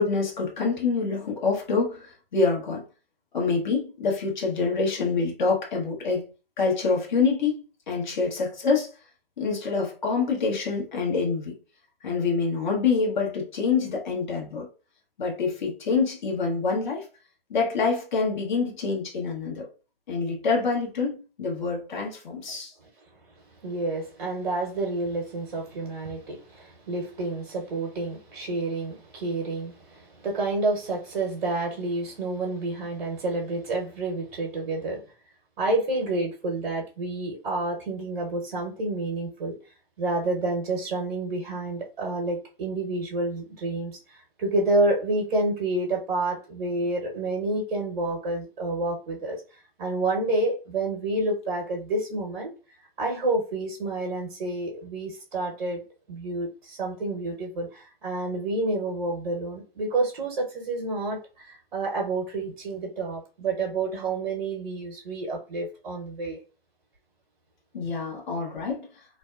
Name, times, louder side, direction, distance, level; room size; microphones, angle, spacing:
voice 1, 0.0-2.8 3.3-6.3 6.6-7.6 7.9-8.9 9.4-11.6 12.0-14.7 15.2-17.0 17.5-19.7 20.1-22.7 67.7-68.9, left 4 dB, 50° left, 1.1 m, -26 dB
voice 2, 23.6-35.0 35.6-39.5 40.0-49.4 49.8-52.5 53.0-55.8 56.1-66.4, right 2 dB, 55° right, 0.9 m, -29 dB
2.5 x 2.1 x 2.4 m
figure-of-eight pair, 130°, 30 cm